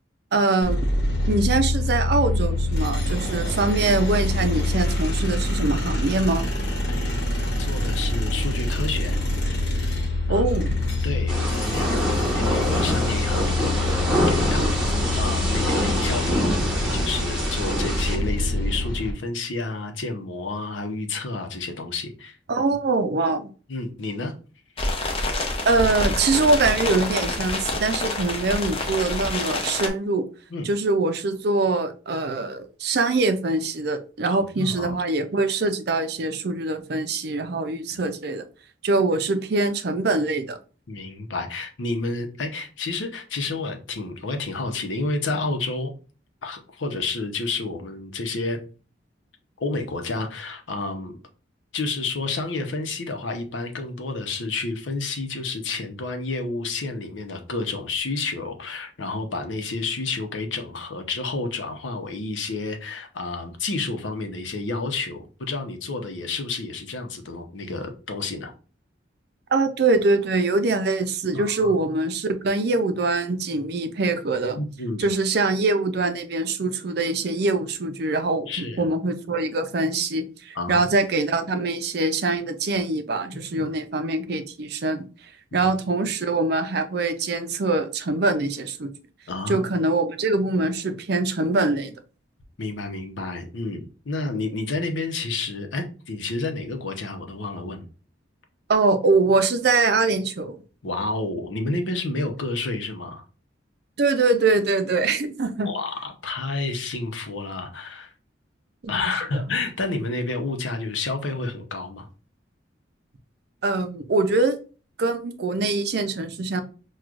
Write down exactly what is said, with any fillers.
呃，你现在是在澳洲是吗？就是方便问一下你现在从事的是什么行业吗？做的是数据科学啊，哦，对，像那个啊，媒体营销，就是做这些类似于数据分析啊、建模啊，还有预测啊这些东西。哦，哇，嗯，你呢？呃，其实我感觉有一点相似，但是可能没有你做的那么深入。嗯，就是我是做呃商业分析的，然后平时的哦，话也会涉及到一些数据的分析，然后预测之类的。就我是偏成本类的。明白。你们哎，其实其实我也挺我也挺好奇的，因为在澳洲啊或者是就是我们这些欧美国家，嗯，就是说商业分析的话，一般更多的是去分析就是前端业务线里面的各种需求，然后把那些需求给整合之后，转化为一些啊、技术方面的一些要求。不知道你做的也是不是也是这样子的东那个东西呢？啊，对对对，有点类似，就是我们是跟业务端紧密配合的，就嗯，是像业务端那边输出的一些业务数据，然后我是们会做一个分析，然后啊。再给到他们一些相应的建议吧，就是有哪方面可以提升，然后同时我们还会监测成本的一些数据，就啊，可能我们这个部门是偏成本类的。明白明白，嗯，那你你在那边其实，哎，你其实在哪个国家我都忘了问。哦，我我是在阿联酋。哇哦，你们那边是没有个税是吗？对对对对对，哇，太幸福了。是的，是的。但你们那边物价就是消费会很高吗？嗯，我觉得跟国内一线城市相。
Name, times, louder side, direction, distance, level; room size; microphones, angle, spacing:
voice 1, 0.3-0.9 1.3-6.5 10.3-10.7 22.5-23.5 25.7-30.2 30.6-38.4 38.8-40.6 69.5-74.6 75.0-85.0 85.5-88.9 89.5-91.9 98.7-100.6 104.0-105.7 108.8-108.9 113.6-114.5 115.0-116.6, right 3 dB, 60° right, 0.5 m, -23 dB
sound 1, 0.6-19.1, left 2 dB, 60° left, 1.1 m, -25 dB
voice 2, 6.9-9.7 10.3-10.4 11.0-13.6 14.3-14.8 15.1-22.4 23.7-24.3 30.5-30.7 34.3-35.0 37.9-38.0 40.9-45.9 46.4-48.6 49.6-51.2 51.7-68.5 71.3-71.7 74.5-75.1 78.5-78.8 80.5-80.8 85.5-85.6 89.3-89.6 92.6-97.9 100.8-103.2 105.6-108.1 108.9-112.1, left 3 dB, 90° left, 0.7 m, -30 dB
Thunder / Rain, 11.3-18.2, equal, 5° right, 1.1 m, -26 dB
sound 2, 24.8-29.9, left 2 dB, 30° left, 0.6 m, -27 dB
6.0 x 2.3 x 2.4 m
head